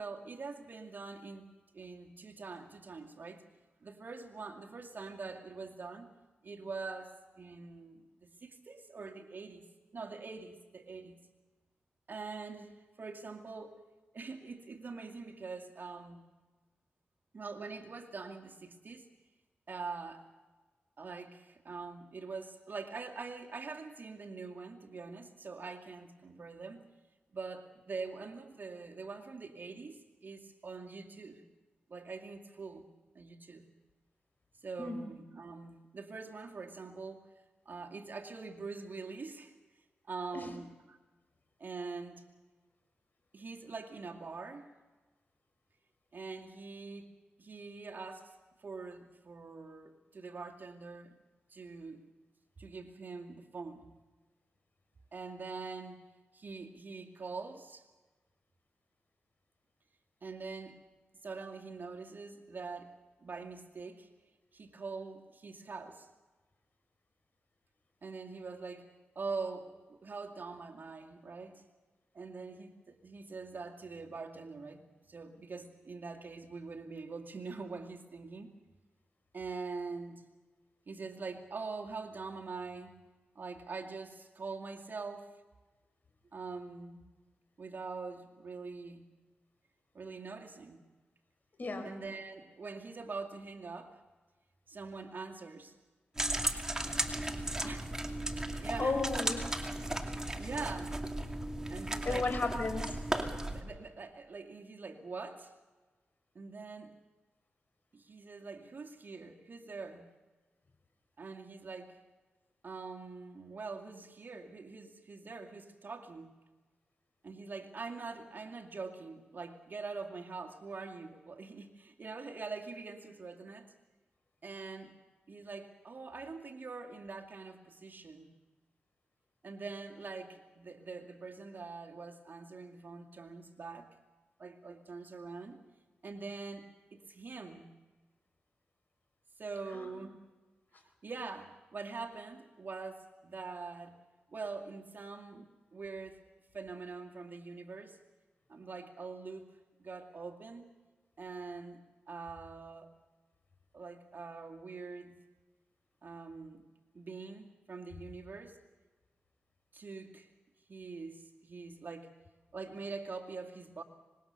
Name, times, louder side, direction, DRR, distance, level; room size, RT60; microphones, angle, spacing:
voice 1, 0.0-1.5 1.7-3.4 3.8-6.1 6.4-9.6 9.9-11.2 12.1-12.7 13.0-13.8 14.1-16.2 17.3-19.1 19.7-20.2 21.0-26.8 27.3-31.4 31.9-32.9 33.1-33.6 34.6-37.3 37.7-39.5 40.1-41.0 41.6-42.2 43.3-44.7 46.1-47.1 47.4-48.3 48.6-51.2 51.5-52.0 52.6-53.9 55.1-56.0 56.3-57.8 60.2-60.8 61.2-62.9 63.2-64.1 64.5-66.1 68.0-68.9 69.2-71.6 72.1-78.5 79.3-80.2 80.9-83.0 83.3-85.3 86.3-87.0 87.6-89.0 89.9-90.8 91.8-94.0 94.7-95.7 97.6-97.9 98.6-99.0 100.4-101.0 101.7-102.3 103.5-105.5 106.3-106.9 107.9-110.1 111.2-112.0 112.6-116.3 117.2-123.7 124.4-124.9 125.3-128.3 129.4-133.9 134.4-135.6 136.0-137.7 139.4-140.2 141.0-144.0 144.3-145.5 145.7-146.2 146.5-148.0 148.5-149.5 149.8-150.7 151.2-151.8 152.1-152.9 153.7-155.2 156.0-156.6 156.9-158.6 159.7-160.3 160.7-162.1 162.5-163.8, right 4 dB, 55° right, 2 dB, 2.4 m, -44 dB
sound 1, 96.2-103.6, right 1 dB, 15° right, 2.6 m, -35 dB
voice 2, 98.8-99.4 102.1-102.9 139.7-139.9, left 3 dB, 50° left, 6 dB, 4.3 m, -34 dB
25.0 x 21.0 x 6.8 m, 1.3 s
cardioid pair, 65°, 4 cm